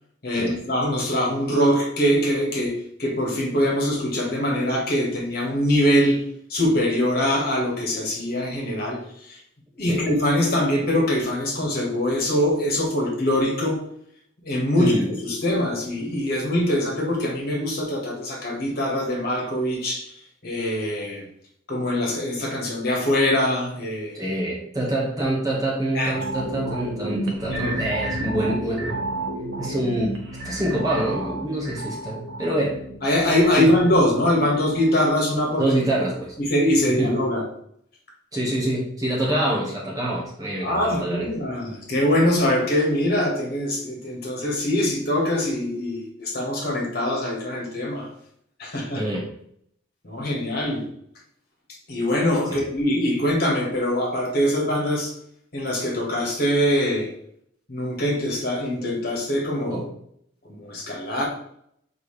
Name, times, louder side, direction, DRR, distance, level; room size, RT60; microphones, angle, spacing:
voice 1, 0.2-6.2 6.5-9.0 9.3-9.4 9.8-13.8 14.4-14.9 15.2-20.1 20.4-21.2 21.7-24.1 25.9-26.2 27.5-27.7 33.0-35.7 36.4-37.4 40.6-48.1 48.6-49.0 50.0-50.9 51.9-55.1 55.5-57.1 57.7-59.8 60.5-61.2, left 1 dB, 50° left, -2 dB, 1.9 m, -23 dB
voice 2, 14.7-15.1 24.1-29.1 29.6-30.2 30.4-32.8 33.6-33.7 35.6-36.3 36.8-37.2 38.3-41.3 48.9-49.3 52.5-52.6 59.7-59.9, right 1 dB, 20° right, -4 dB, 1.7 m, -26 dB
sound 1, 26.1-35.4 35.8-35.9, right 1 dB, 85° right, 1.4 m, -32 dB
6.8 x 4.7 x 3.4 m, 0.69 s
head